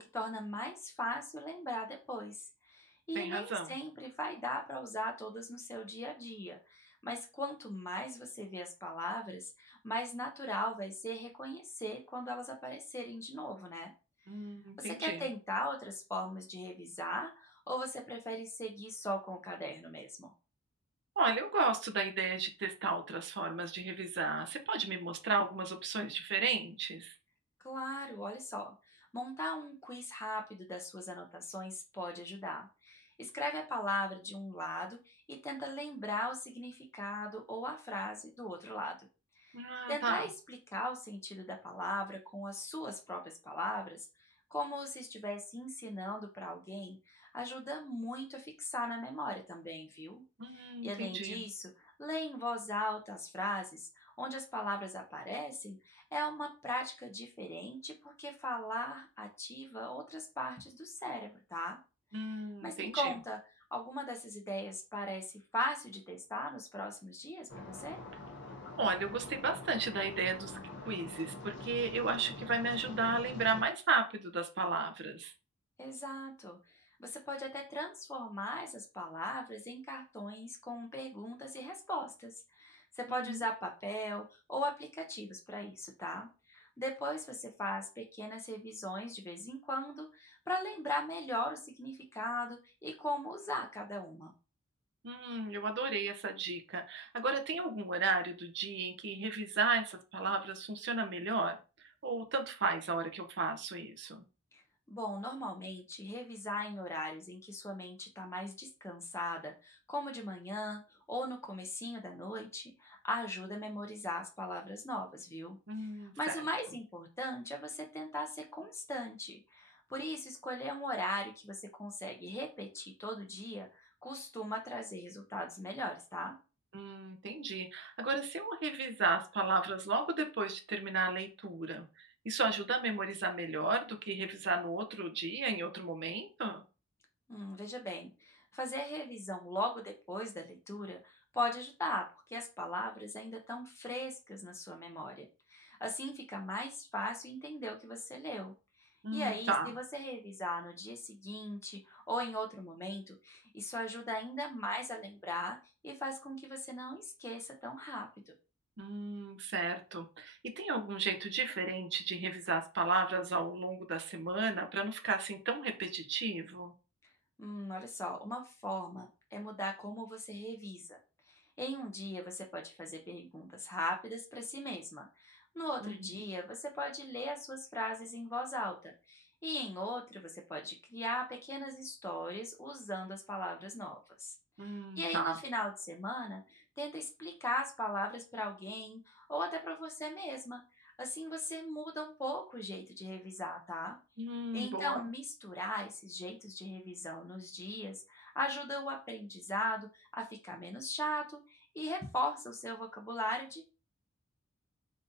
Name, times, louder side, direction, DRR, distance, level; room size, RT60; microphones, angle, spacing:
voice 1, 0.0-13.9 14.8-20.3 27.6-39.0 39.4-44.0 44.5-50.2 50.5-61.8 62.1-63.4 63.7-68.0 75.8-94.3 104.5-104.6 104.9-110.8 111.1-126.3 137.3-155.6 155.8-158.1 167.4-171.0 171.3-194.0 194.5-203.6, left 1 dB, 15° left, 2 dB, 0.5 m, -40 dB
voice 2, 3.1-3.7 14.3-15.2 21.2-27.1 39.5-40.3 50.4-51.4 62.1-63.1 68.8-70.6 70.9-75.3 83.1-83.4 95.0-101.6 102.0-104.2 115.7-116.3 126.7-136.6 149.0-149.7 158.8-166.7 175.8-176.2 184.6-185.4 194.2-195.0, right 3 dB, 60° right, 6 dB, 0.6 m, -34 dB
wind steady distant forest roar air tone active, 67.5-73.6, left 2 dB, 60° left, 0.6 m, -46 dB
3.6 x 2.6 x 2.6 m, 0.31 s
head